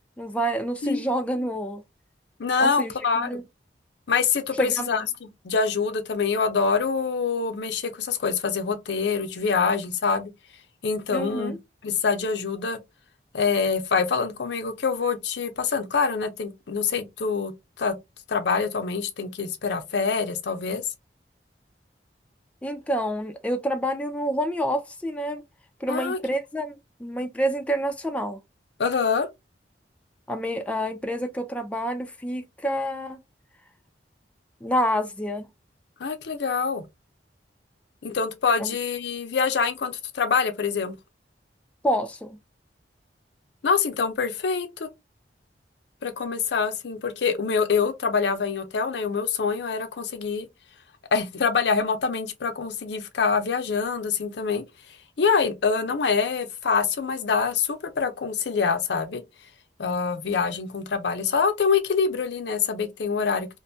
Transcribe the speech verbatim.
Não vai, não se joga no, Não, assim, fica claro. no, Mas se tu chega na, precisasse de ajuda também, eu adoro mexer com essas coisas, fazer roteiro de viagem, sabe? Então, uhum, precisar de ajuda, é, vai falando comigo que eu vou te passando. Claro, né? Tem, não sei, tu, tá- tu trabalha atualmente, tem que esperar férias, talvez. então, eu trabalho no home office, né, para uma Ah, que... empresa, uma empresa internacional. Aham. A, me- a empresa que eu trabalho fica na Ásia. Ah, que legal. Então, tu É um- pode viajar enquanto tu trabalha, por exemplo. Posso. Nossa, então perfeito para começar, assim, porque o meu, eu trabalhava em hotel, né? E o meu sonho era conseguir é, trabalhar remotamente para conseguir ficar viajando, assim, também. E aí, ah, não é fácil, mas dá super para conciliar, sabe? Ah, viagem com trabalho. É só ter um equilíbrio ali, né? Saber que tem um horário que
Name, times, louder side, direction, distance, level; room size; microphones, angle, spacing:
voice 1, 0.2-1.8 2.6-3.4 4.6-5.0 11.1-11.6 22.6-25.4 25.8-26.7 27.0-28.4 30.3-33.2 34.6-35.5 38.6-38.7 41.8-42.4, equal, 10° left, 0.3 m, -28 dB
voice 2, 2.4-3.3 4.1-10.3 10.8-11.5 11.8-12.8 13.3-17.5 17.8-18.0 18.3-20.8 25.9-26.2 28.8-29.3 36.0-36.8 38.0-40.9 43.6-44.9 46.0-50.5 51.1-54.6 55.2-59.2 59.8-63.6, left 5 dB, 75° left, 0.5 m, -25 dB
2.5 x 2.2 x 2.6 m
head